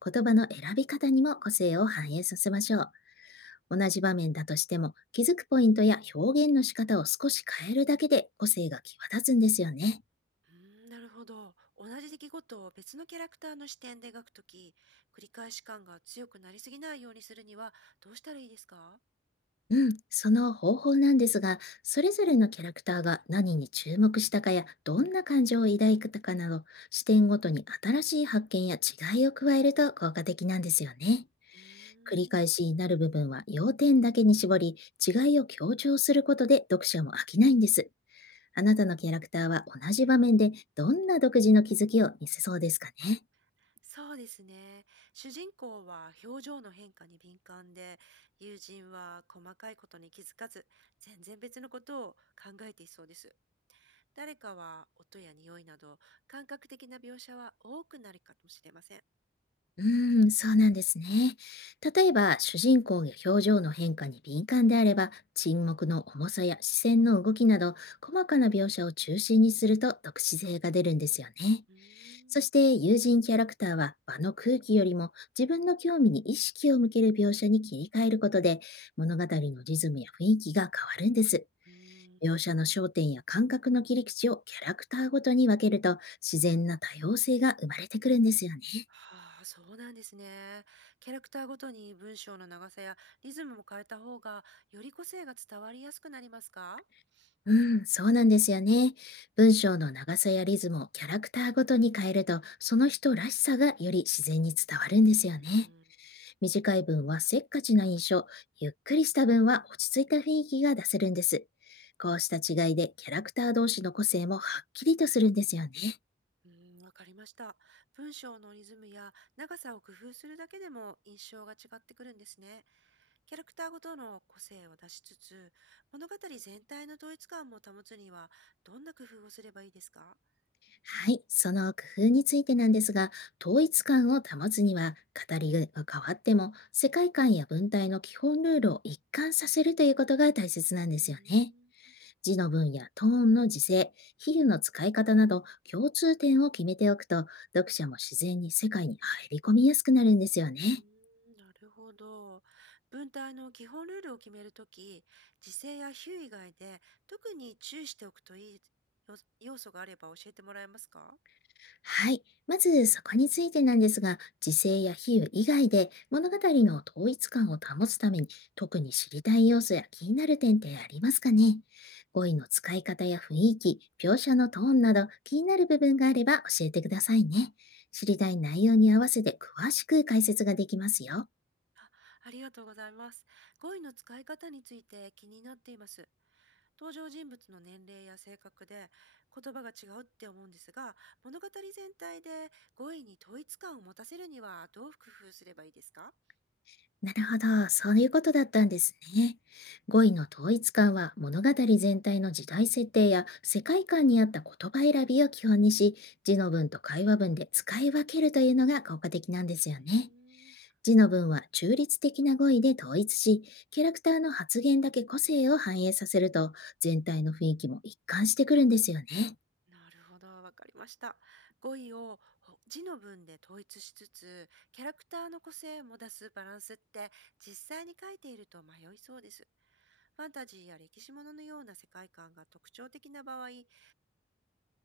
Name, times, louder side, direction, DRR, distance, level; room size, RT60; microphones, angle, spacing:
voice 1, 0.0-2.9 3.4-10.0 19.7-31.2 31.8-37.9 38.6-43.2 59.8-65.1 65.4-71.6 72.0-81.4 82.2-88.8 97.5-105.7 106.2-111.4 112.0-115.9 130.9-141.5 142.2-143.9 144.2-150.8 161.9-162.2 162.5-177.5 177.9-181.3 197.0-210.1 210.8-213.5 213.7-219.3, left 3 dB, 55° left, 0.7 m, -26 dB
voice 2, 10.4-19.0 31.5-32.5 43.6-53.3 53.7-54.9 55.1-59.0 71.7-72.5 81.7-82.3 88.9-96.9 97.1-97.3 105.2-105.8 116.4-130.2 141.0-141.7 150.7-158.6 159.1-161.2 181.8-186.1 186.3-196.1 209.7-210.6 219.7-229.4 229.7-232.4 232.7-233.9, right 3 dB, 90° right, 2.6 m, -47 dB
open air
head